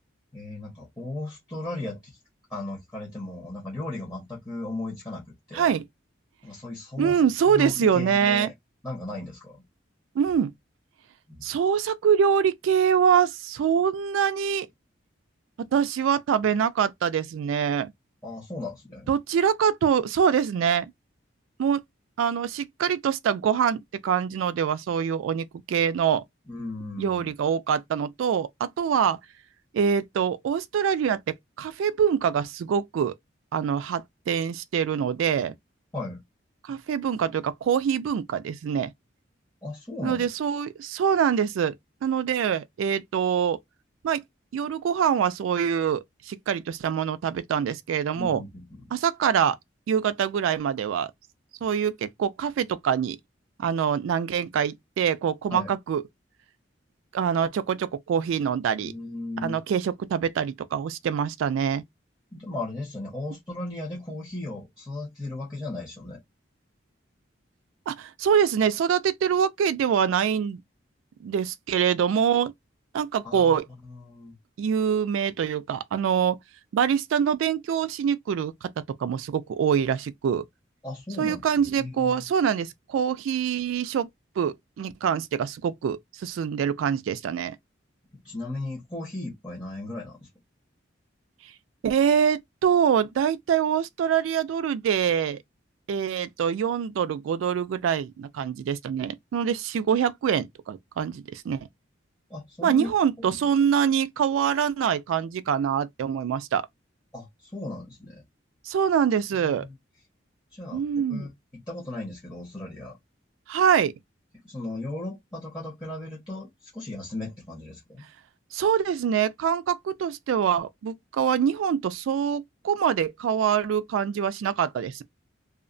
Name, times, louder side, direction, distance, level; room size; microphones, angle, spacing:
voice 1, 0.3-2.2 2.5-5.7 6.4-8.5 8.8-9.6 11.3-11.5 18.2-19.1 26.5-27.3 35.9-36.2 39.6-40.3 48.1-48.8 55.5-55.7 58.8-59.6 62.3-66.2 73.2-73.6 73.8-74.3 80.8-82.2 88.2-90.3 102.3-102.9 103.2-103.4 107.1-108.2 109.4-109.7 110.5-111.3 111.7-113.0 114.4-118.0, left 2 dB, 20° left, 1.1 m, -36 dB
voice 2, 7.0-8.5 10.2-10.5 11.4-14.7 15.7-17.9 19.1-20.9 21.6-21.8 22.2-26.2 27.0-29.2 29.7-33.1 33.5-35.5 36.7-38.9 40.0-41.8 42.0-43.6 44.0-44.2 44.5-48.4 48.9-49.6 49.9-51.1 51.6-53.2 53.6-56.0 57.1-58.9 59.4-61.8 67.9-70.6 71.2-72.5 72.9-73.7 74.6-76.4 76.7-80.4 81.2-84.1 84.4-87.6 91.8-95.4 95.9-101.7 102.6-106.7 108.7-109.7 110.7-111.3 113.5-113.9 118.5-125.0, right 8 dB, 85° right, 0.3 m, -24 dB
2.7 x 2.1 x 2.5 m
head